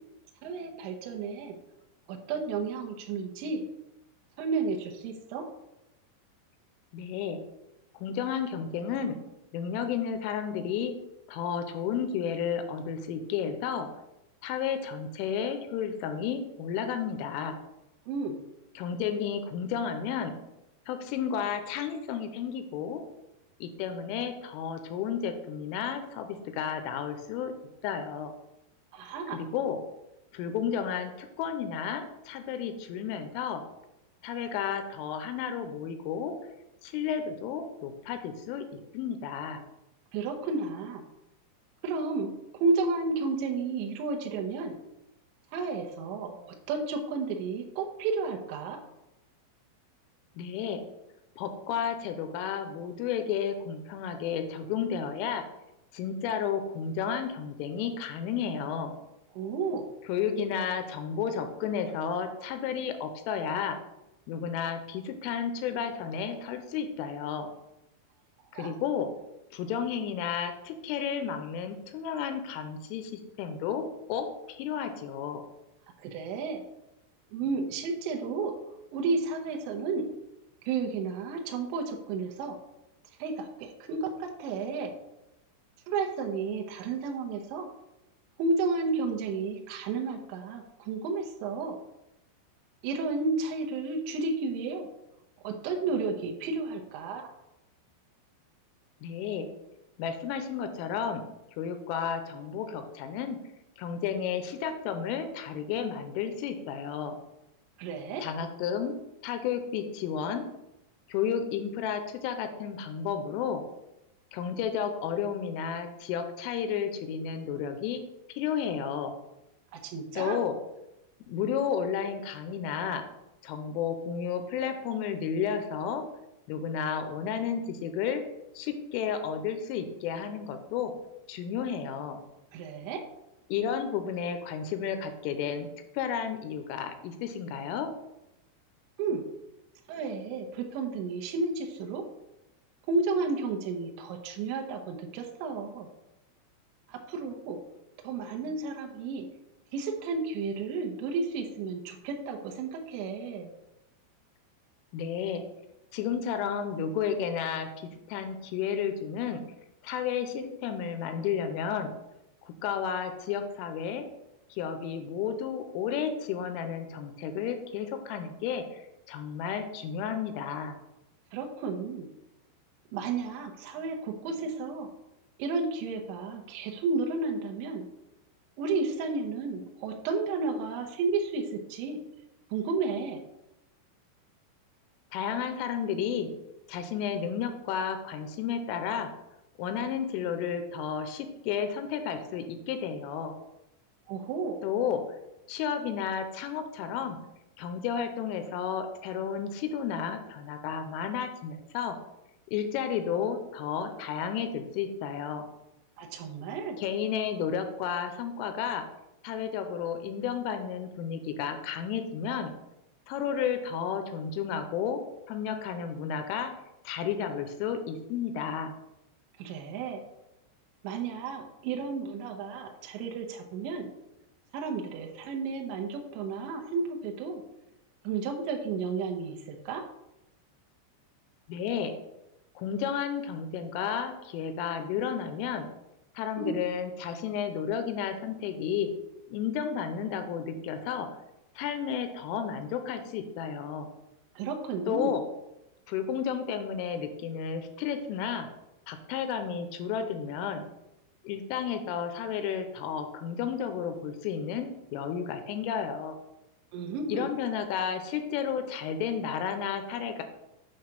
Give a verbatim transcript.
사회 발전에 어떤 영향을 주는지 설명해 줄 수 있어? 네, 공정한 경쟁은 능력 있는 사람들이 더 좋은 기회를 얻을 수 있게 해서 사회 전체의 효율성이 올라갑니다. 응, 경쟁이 공정하면 혁신과 창의성이 생기고 이 때문에 더 좋은 제품이나 서비스가 나올 수 있어요. 아, 그리고 불공정한 특권이나 차별이 줄면서 사회가 더 하나로 모이고 신뢰도도 높아질 수 있습니다. 그렇구나. 그럼 공정한 경쟁이 이루어지려면 사회에서 어떤 조건들이 꼭 필요할까? 네, 법과 제도가 모두에게 공평하게 적용되어야 진짜로 공정한 경쟁이 가능해요. 오, 교육이나 정보 접근에서 차별이 없어야 누구나 비슷한 출발선에 설 수 있어요. 그리고 부정행위나 특혜를 막는 투명한 감시 시스템도 꼭 필요하죠. 아, 그래? 음, 실제로 우리 사회에서는 교육이나 정보 접근에서 차이가 꽤 큰 것 같아. 출발선이 다른 상황에서 공정한 경쟁이 가능할까 궁금했어. 이런 차이를 줄이기 위해 어떤 노력이 필요할까? 네, 말씀하신 것처럼 교육과 정보 격차는 경쟁의 시작점을 다르게 만들 수 있어요. 그래? 장학금, 사교육비 지원, 교육 인프라 투자 같은 방법으로 경제적 어려움이나 지역 차이를 줄이는 노력이 필요해요. 아, 진짜? 또 무료 온라인 강의나 정보 공유 플랫폼을 늘려서 누구나 원하는 지식을 쉽게 얻을 수 있게 하는 것도 중요해요. 그래? 이런 부분에 관심을 갖게 된 특별한 이유가 있으신가요? 음, 사회에 불평등이 심해질수록 공정한 경쟁이 더 중요하다고 느꼈어. 앞으로 더 많은 사람이 비슷한 기회를 누릴 수 있으면 좋겠다고 생각해. 네, 지금처럼 누구에게나 비슷한 기회를 주는 사회 시스템을 만들려면 국가와 지역사회, 기업이 모두 오래 지원하는 정책을 계속하는 게 정말 중요합니다. 그렇군. 만약 사회 곳곳에서 이런 기회가 계속 늘어난다면 우리 일상에는 어떤 변화가 생길 수 있을지 궁금해. 다양한 사람들이 자신의 능력과 관심에 따라 원하는 진로를 더 쉽게 선택할 수 있게 돼요. 오호, 또 취업이나 창업처럼 경제활동에서 새로운 시도나 변화가 많아지면서 일자리도 더 다양해질 수 있어요. 아, 정말? 개인의 노력과 성과가 사회적으로 인정받는 분위기가 강해지면 서로를 더 존중하고 협력하는 문화가 자리 잡을 수 있습니다. 그래. 만약 이런 문화가 자리를 잡으면 사람들의 삶의 만족도나 행복에도 긍정적인 영향이 있을까? 네, 공정한 경쟁과 기회가 늘어나면 사람들은 자신의 노력이나 선택이 인정받는다고 느껴서 삶에 더 만족할 수 있어요. 그렇군. 또 불공정 때문에 느끼는 스트레스나 박탈감이 줄어들면 일상에서 사회를 더 긍정적으로 볼 수 있는 여유가 생겨요. 이런 음, 변화가 실제로 잘 된 나라나 사례가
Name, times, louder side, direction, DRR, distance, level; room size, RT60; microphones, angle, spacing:
voice 1, 0.4-1.6 2.1-3.7 4.4-5.4 18.1-18.4 28.9-29.4 40.1-41.0 41.8-44.8 45.5-48.8 59.3-59.9 68.5-68.7 76.0-76.6 77.3-78.5 78.9-80.1 80.7-82.6 83.2-84.9 85.9-87.7 88.4-91.8 92.8-94.9 95.4-97.3 107.8-108.2 119.7-120.4 132.5-133.0 139.0-139.2 139.9-142.0 142.9-145.9 146.9-147.6 148.0-149.3 149.7-153.5 171.3-172.1 172.9-174.9 175.4-177.9 178.6-182.0 182.5-183.2 194.1-194.6 206.0-206.8 219.4-220.0 220.8-223.9 224.5-227.4 228.0-229.8 236.4-236.6 244.4-245.1 256.7-257.3, right 4 dB, 75° right, 2 dB, 2.9 m, -32 dB
voice 2, 6.9-7.4 7.9-9.2 9.5-10.9 11.3-13.9 14.4-17.6 18.8-20.4 20.9-23.0 23.6-27.5 27.8-28.3 29.3-29.8 30.3-33.6 34.2-36.3 36.8-38.6 38.9-39.6 50.4-50.8 51.4-55.4 55.9-59.0 60.1-63.8 64.3-67.5 68.5-69.1 69.5-75.4 99.0-99.5 100.0-101.3 101.6-103.4 103.8-107.1 108.2-110.5 111.1-113.6 114.3-118.0 118.3-119.1 120.2-120.6 121.3-123.0 123.4-126.1 126.5-128.2 128.6-130.9 131.3-132.2 133.5-135.7 135.9-137.9 154.9-155.4 155.9-159.4 159.8-161.9 162.5-164.0 164.5-168.8 169.1-170.8 185.1-186.3 186.7-189.1 189.6-193.4 194.6-195.0 195.5-197.2 197.6-202.0 202.5-205.5 206.8-208.8 209.2-212.5 213.1-215.0 215.3-216.5 216.9-218.7 231.5-231.9 232.6-235.7 236.2-238.9 239.3-241.1 241.6-243.9 244.9-245.2 245.9-248.5 248.9-250.6 251.2-256.2 257.1-260.2, left 7 dB, 85° left, 8 dB, 3.1 m, -32 dB
8.7 x 3.2 x 5.8 m, 0.91 s
omnidirectional pair, 5.7 m